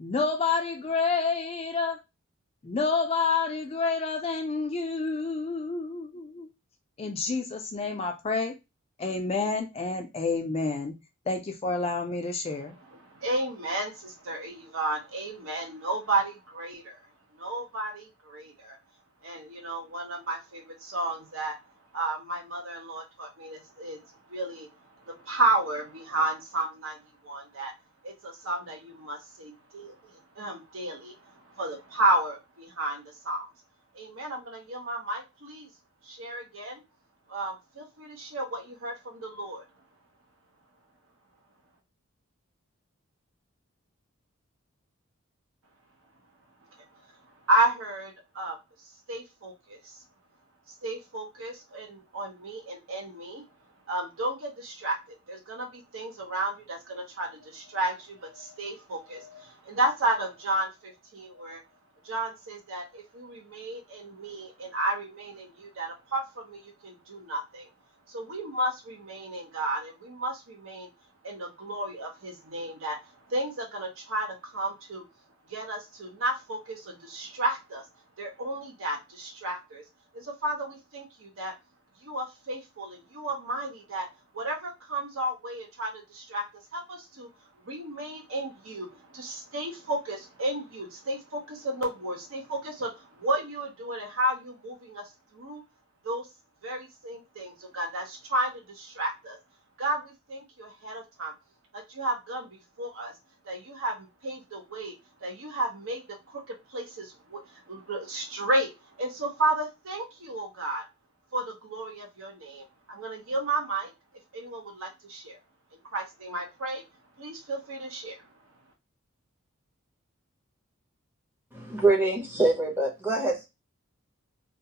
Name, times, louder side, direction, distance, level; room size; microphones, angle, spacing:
voice 1, 0.0-2.0 2.6-6.5 7.0-8.5 9.0-10.9 11.3-12.7, left 4 dB, 30° left, 0.3 m, -29 dB
voice 2, 12.9-17.0 17.3-18.8 19.2-21.6 21.9-24.7 25.0-27.7 28.0-33.5 33.9-35.7 36.0-36.8 37.3-39.6 47.5-48.6 49.1-50.0 50.8-53.4 53.9-61.6 62.0-67.7 68.1-70.9 71.2-75.0 75.5-77.8 78.2-79.8 80.1-81.5 82.0-84.1 84.3-86.4 86.7-87.3 87.6-95.6 96.0-96.3 96.6-99.4 99.8-101.3 101.7-103.1 103.4-104.9 105.2-110.8 111.3-113.9 114.3-115.4 115.9-116.8 117.2-118.3, right 1 dB, 65° right, 0.8 m, -32 dB
voice 3, 121.5-123.4, right 2 dB, 10° right, 0.6 m, -24 dB
2.3 x 2.2 x 2.8 m
head